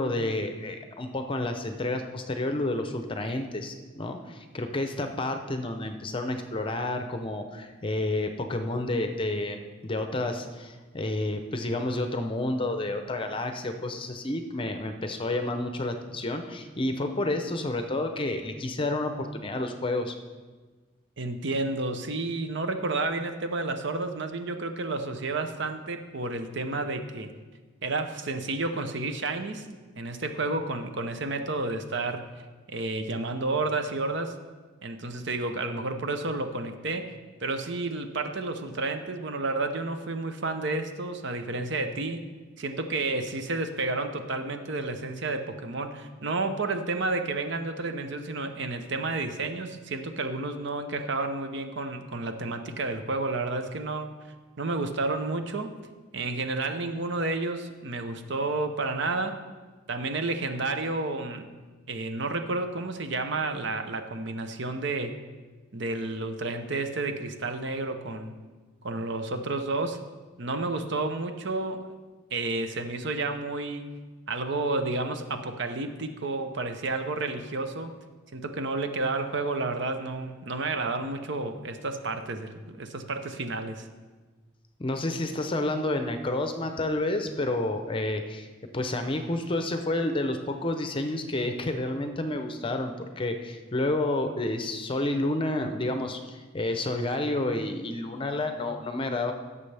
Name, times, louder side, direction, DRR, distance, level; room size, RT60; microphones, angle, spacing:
voice 1, 0.0-20.1 84.8-88.5 88.7-99.3, left 2 dB, 25° left, 6 dB, 0.6 m, -30 dB
voice 2, 21.2-27.3 27.8-29.7 30.0-32.2 32.7-34.4 34.8-37.1 37.4-42.2 42.6-54.1 54.6-55.8 56.1-59.4 59.9-61.5 61.9-65.2 65.7-68.4 68.8-70.0 70.4-71.9 72.3-73.9 74.3-77.9 78.3-83.9, right 3 dB, 60° right, 7 dB, 0.8 m, -31 dB
16.0 x 6.9 x 3.4 m, 1.3 s
head